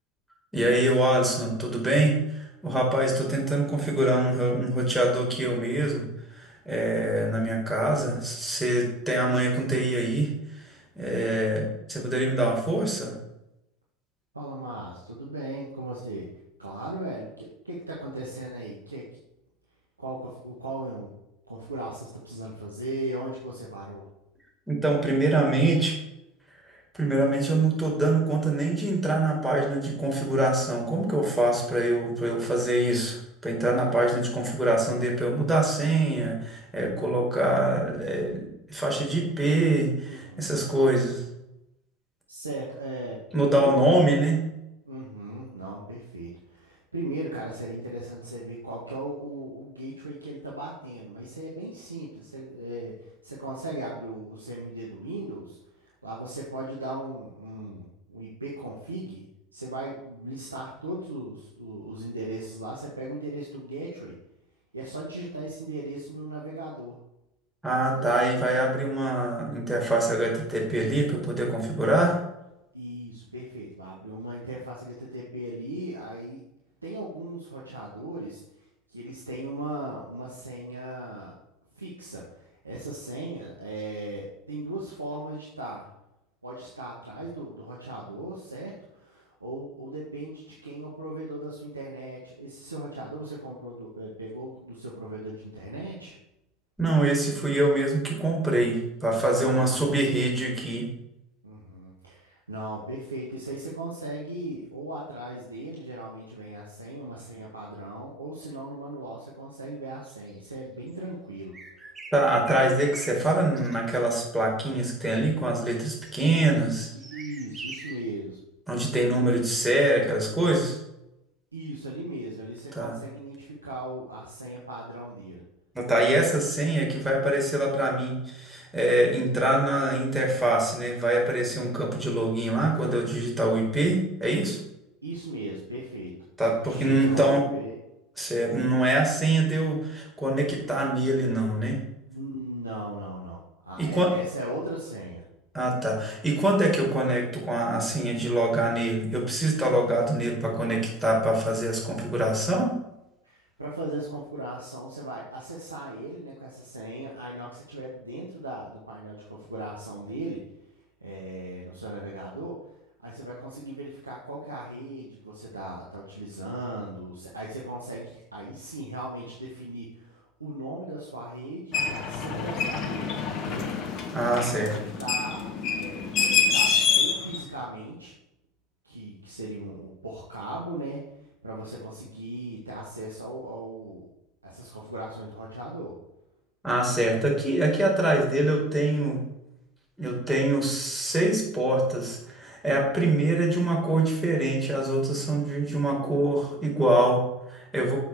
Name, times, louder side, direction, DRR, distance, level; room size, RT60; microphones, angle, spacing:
voice 1, 0.5-6.1 6.3-13.1 24.7-26.0 26.9-33.2 33.4-41.2 43.3-44.4 67.6-72.2 96.8-100.9 112.1-116.9 118.7-120.8 122.7-122.9 125.7-134.6 136.4-137.4 138.2-141.8 143.8-144.1 145.5-152.7 174.1-174.7 186.6-189.3 190.0-198.0, right 1 dB, 5° right, -3 dB, 5.0 m, -25 dB
voice 2, 14.3-16.3 16.6-19.2 20.0-21.1 21.5-24.1 33.8-33.9 40.1-40.8 42.3-44.0 44.9-59.2 59.5-64.1 64.7-67.0 67.9-68.1 72.7-76.4 76.8-81.3 81.7-85.9 86.4-96.2 99.4-100.2 101.4-111.6 116.9-118.4 121.5-125.4 135.0-137.8 142.1-145.2 153.2-160.4 161.0-162.6 163.0-173.7 174.3-178.1 178.8-184.1 184.4-185.9, right 1 dB, 85° right, -4 dB, 1.8 m, -37 dB
sound 1, 110.0-110.4 111.5-113.8 115.9-118.0, right 3 dB, 20° right, 2.2 m, -43 dB
sound 2, 171.7-177.4, left 6 dB, 45° left, 1.6 m, -27 dB
12.5 x 7.2 x 5.0 m, 0.86 s
figure-of-eight pair, 75°, 0 cm